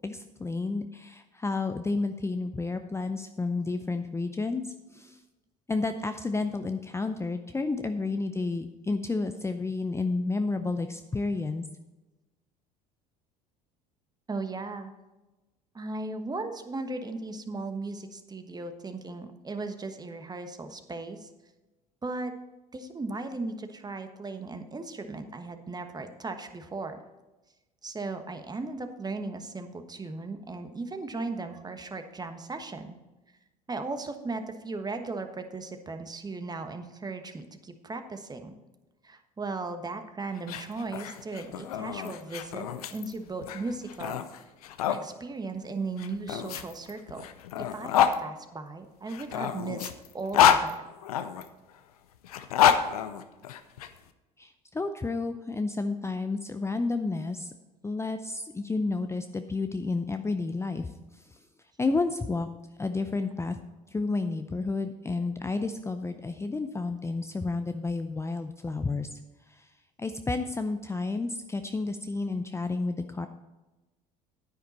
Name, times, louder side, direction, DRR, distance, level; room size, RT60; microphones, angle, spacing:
voice 1, 0.0-5.2 5.7-11.6 54.4-57.5 57.8-61.4 61.8-62.5 62.8-63.6 63.9-69.2 69.5-69.7 70.0-73.3, left 3 dB, 15° left, 8 dB, 0.6 m, -31 dB
voice 2, 14.3-14.9 15.7-21.3 22.0-22.3 22.7-27.0 27.8-33.0 33.7-38.5 39.0-42.7 42.9-44.2 44.9-47.2 47.6-50.8, right 3 dB, 20° right, 7 dB, 1.2 m, -37 dB
sound 1, 40.4-45.0 46.0-48.2 49.1-51.4 52.2-53.9, left 9 dB, 85° left, 0.6 m, -27 dB
10.0 x 9.2 x 4.2 m, 1.1 s
hypercardioid pair, 70°, 19 cm